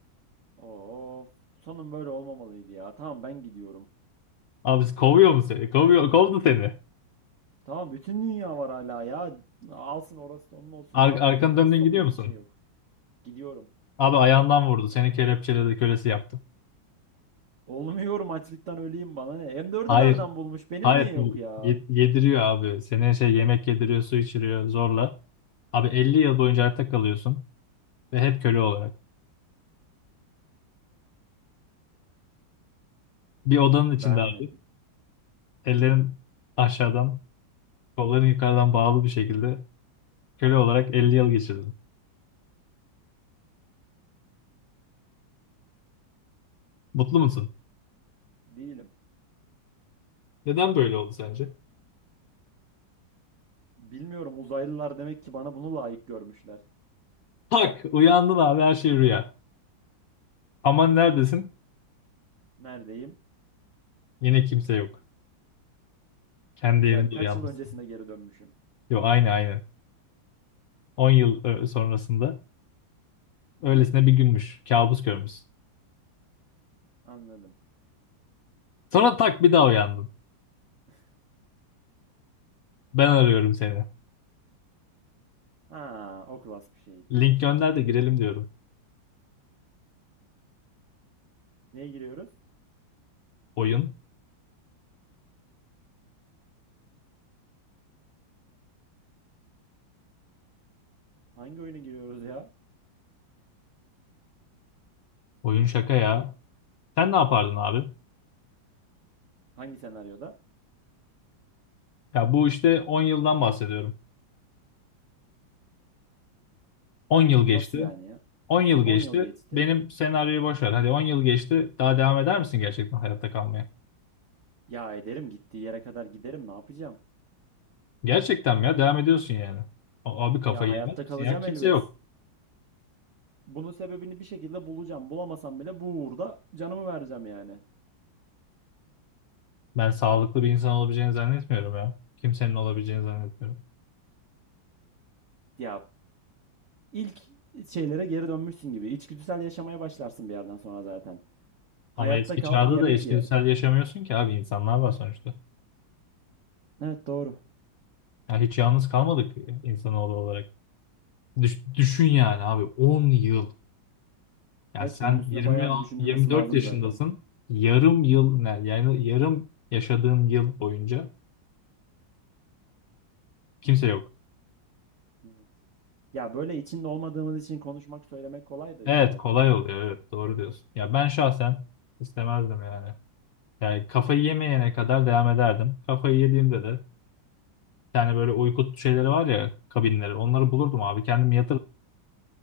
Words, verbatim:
Of, sonun böyle olmamalıydı ya. Tamam, ben gidiyorum. Abi kovuyor mu seni? Kovuyor, kovdu seni. Tamam, bütün dünya var hala ya. Alsın, orası onun olsun. Ar Zaten arkanı döndüğün gidiyor yapacak bir şey musun? yok. Gidiyorum. Abi ayağından vurdu. Seni kelepçeledi, kölesi yaptı. Olmuyorum, açlıktan öleyim, bana ne? M dördü Hayır. nereden bulmuş? Benim niye Hayır. yok ya? Ye- yediriyor abi. Seni şey yemek yediriyor, su içiriyor zorla. Abi elli yıl boyunca hayatta kalıyorsun. Ve hep köle olarak. Bir odanın içinde Ben abi. Ellerin aşağıdan, kolların yukarıdan bağlı bir şekilde köle olarak elli yıl geçirdin. Mutlu musun? değilim. Neden böyle oldu sence? Bilmiyorum, uzaylılar demek ki bana bunu layık görmüşler. Tak! Uyandın abi, her şey rüya. Aman neredesin? Neredeyim? Yine kimse yok. Kendi Yani evinde kaç yıl yalnız. öncesine geri dönmüşüm. Yok, aynı aynı. On yıl ö- sonrasında öylesine bir günmüş. Kabus görmüşsün. Anladım. Sonra tak bir daha uyandın. Ben arıyorum seni. Ha, o klas bir şey. Link gönder de girelim diyorum. Neye giriyoruz? Oyun. Hangi oyuna giriyoruz ya? Oyun şaka ya. Sen ne yapardın abi? Hangi senaryoda? Ya bu işte on yıldan bahsediyorum. On yıl Nasıl geçti. yani ya? On yıl on yıl geçti. geçti. Benim senaryoyu boş ver. Hadi on yıl geçti. Daha devam eder misin gerçekten hayatta kalmaya? Ya ederim, gittiği yere kadar giderim, ne yapacağım? Gerçekten mi ya? Devam ediyorsun yani. A- Abi Ya kafayı yemez hayatta misin ya? kalacağım Kimse elbet. yok. Bunun sebebini bir şekilde bulacağım. Bulamasam bile bu uğurda canımı vereceğim yani. Ben sağlıklı bir insan olabileceğini zannetmiyorum ya. Kimsenin olabileceğini zannetmiyorum. Ya ilk şeylere geri dönmüşsün gibi. İçgüdüsel yaşamaya başlarsın bir yerden sonra zaten. Ama Hayatta eski kal, çağda da yemek ye. eşcinsel yaşamıyorsun ki abi. İnsanlar var sonuçta. Evet, doğru. Ya hiç yalnız kalmadık insanoğlu olarak. Düş- düşün yani abi on yıl. Ya Evet, bunun sen üstüne yirmi, bayağı bir düşünülmesi yirmi dört lazım zaten. yaşındasın. Yarım yıl ne? Yani yarım yaşadığın yıl boyunca kimse yok. Ya böyle içinde olmadığımız için konuşmak, söylemek kolay da Evet, işte. kolay oluyor. Evet, doğru diyorsun. Ya ben şahsen istemezdim yani. Yani kafayı yemeyene kadar devam ederdim. Kafayı yediğimde de yani böyle uyku şeyleri var ya, kabinleri, onları bulurdum abi. Kendimi yatır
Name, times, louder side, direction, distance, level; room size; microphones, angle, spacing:
voice 1, 0.6-1.3 1.6-3.9 7.7-11.7 12.3-12.4 13.2-13.7 17.7-21.7 34.0-34.5 48.5-48.9 53.8-56.6 62.6-63.1 66.8-68.5 77.1-77.5 80.9-81.0 85.7-87.0 91.7-92.3 101.4-102.5 109.6-110.3 117.5-118.2 118.9-119.6 124.7-127.0 130.5-131.7 133.5-137.6 145.6-145.8 146.9-151.2 152.0-153.2 156.8-157.4 164.8-167.0 175.2-175.4 176.1-179.2, right 5 dB, 55° right, 0.8 m, -35 dB
voice 2, 4.6-6.7 10.9-12.3 14.0-16.2 19.9-20.2 20.8-21.3 21.6-25.1 25.7-27.4 28.1-28.9 33.5-34.5 35.6-36.2 36.6-37.2 38.0-39.6 40.4-41.7 46.9-47.5 50.5-51.5 57.5-59.3 60.6-61.5 64.2-64.9 66.6-67.4 68.9-69.6 71.0-72.4 73.6-75.4 78.9-80.1 82.9-83.8 87.1-88.5 93.6-93.9 105.4-106.3 107.0-107.9 112.1-113.9 117.1-117.9 118.5-119.3 119.5-123.6 128.0-129.6 130.1-131.4 131.6-131.8 139.8-141.9 142.2-143.6 152.0-155.2 158.3-160.4 161.4-163.5 164.7-167.2 167.5-171.1 173.6-174.0 178.9-181.6 182.2-182.9 183.6-186.8 187.9-191.6, left 10 dB, 80° left, 0.7 m, -22 dB
9.7 x 9.0 x 3.4 m
omnidirectional pair, 2.1 m